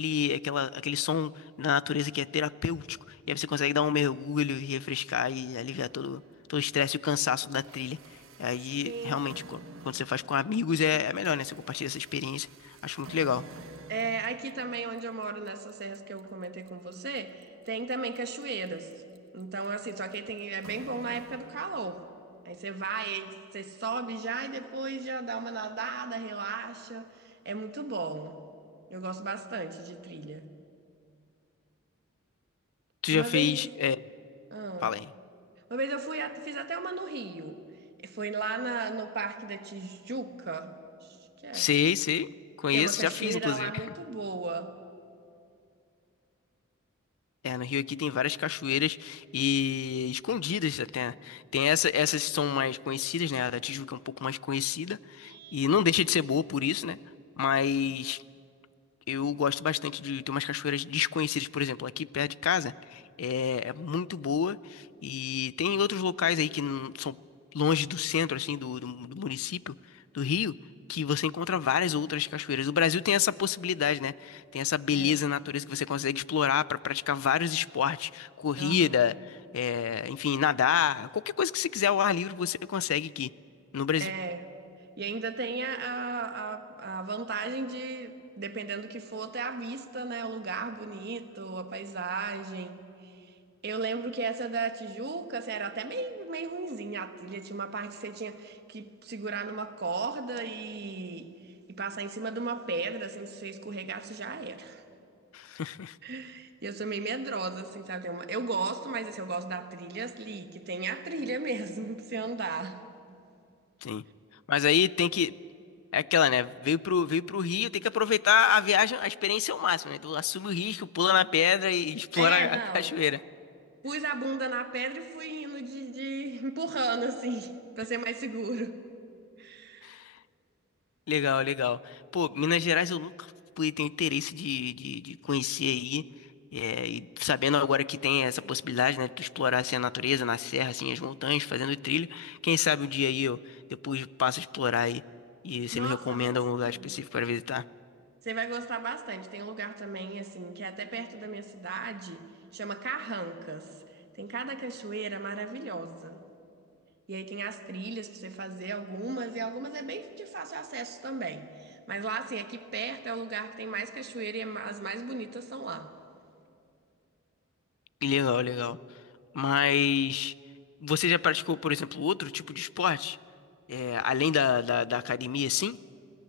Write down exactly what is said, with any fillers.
aquele, aquela, aquele som na natureza que é terapêutico. E aí você consegue dar um mergulho e refrescar e aliviar todo, todo o estresse e o cansaço da trilha. E aí, realmente, quando você faz com amigos, é, é melhor, né? Você compartilha essa experiência. Acho muito legal. É, aqui também, onde eu moro, nessas serras que eu comentei com você, tem também cachoeiras. Então, assim, só que tem, é bem bom na época do calor. Aí você vai, aí você sobe já e depois já dá uma nadada, relaxa. É muito bom. Eu gosto bastante de trilha. Tu já uma fez... Vez... É... Ah. Fala aí. Uma vez eu fui, fiz até uma no Rio. Foi lá na, no Parque da Tijuca. Acho que é. Sei, sei. Conheço, já fiz, inclusive. É muito boa. É, no Rio aqui tem várias cachoeiras e escondidas até. Tem essa, essas que são mais conhecidas, né? A da Tijuca é um pouco mais conhecida e não deixa de ser boa por isso, né? Mas eu gosto bastante de ter umas cachoeiras desconhecidas, por exemplo, aqui perto de casa. É, é muito boa e tem outros locais aí que não são longe do centro, assim, do, do, do município do Rio, que você encontra várias outras cachoeiras. O Brasil tem essa possibilidade, né? Tem essa beleza na natureza que você consegue explorar para praticar vários esportes, corrida, uhum. é, enfim, nadar, qualquer coisa que você quiser ao ar livre você consegue aqui no Brasil. É, e ainda tem a, a, a vantagem de, dependendo do que for, ter a vista, né? O lugar bonito, a paisagem. Eu lembro que essa da Tijuca, assim, era até meio, meio ruimzinha a trilha. Tinha uma parte que você tinha que segurar numa corda e, e passar em cima de uma pedra, assim, se você escorregasse já era. E eu sou meio medrosa, assim, sabe? Eu gosto, mas assim, eu gosto da trilha ali, que tem a trilha mesmo pra você andar. Sim, mas aí tem que... É aquela, né? Veio pro, veio pro Rio, tem que aproveitar a viagem, a experiência ao máximo, né? Então assume o risco, pula na pedra e explora é, a cachoeira. Pus a bunda na pedra e fui indo de, de empurrando, assim, pra ser mais seguro. Legal, legal. Pô, Minas Gerais eu nunca pude ter interesse de, de, de conhecer aí. É, e sabendo agora que tem essa possibilidade, né, de tu explorar assim, a natureza, na serra, assim, as montanhas, fazendo trilha. Quem sabe um dia aí eu depois passo a explorar aí e você Nossa, me recomenda algum lugar específico para visitar. Você vai gostar bastante. Tem um lugar também, assim, que é até perto da minha cidade, chama Carrancas. Tem cada cachoeira maravilhosa. E aí tem as trilhas para você fazer algumas, e algumas é bem de fácil acesso também. Mas lá, assim, aqui perto é o lugar que tem mais cachoeira e as mais bonitas são lá. Legal, legal. Mas você já praticou, por exemplo, outro tipo de esporte? É, além da, da, da academia, assim?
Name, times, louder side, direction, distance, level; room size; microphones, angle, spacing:
voice 1, 0.0-1.3 1.6-6.2 6.5-8.0 8.4-9.6 9.8-13.4 33.0-34.0 34.8-35.0 41.5-42.3 42.6-43.8 47.4-57.0 57.4-58.2 59.1-67.2 67.5-69.8 70.1-70.5 70.9-83.3 83.7-84.1 105.3-106.0 113.8-114.0 114.5-115.4 115.9-123.2 129.8-130.1 131.1-133.3 133.6-136.0 136.5-143.4 143.7-145.0 145.4-147.6 168.0-168.8 169.3-170.3 170.8-173.2 173.7-175.8, left 8 dB, 85° left, 0.4 m, -28 dB
sound 1, 5.8-6.7 7.2-22.3, right 3 dB, 75° right, 1.2 m, -50 dB
voice 2, 8.9-9.2 13.9-18.9 19.3-22.0 22.4-28.3 28.9-30.4 33.1-33.6 34.5-34.9 35.7-37.6 38.0-40.7 41.0-41.2 41.4-41.7 42.7-44.7 55.2-55.7 74.9-75.2 78.6-78.9 84.0-84.5 85.0-93.3 93.6-104.8 106.0-112.8 122.2-123.0 123.8-128.8 129.4-129.9 145.7-146.4 146.7-146.9 148.2-152.2 152.5-153.7 154.2-156.2 157.1-165.9, right 4 dB, 50° right, 1.2 m, -35 dB
20.0 x 17.5 x 9.6 m
head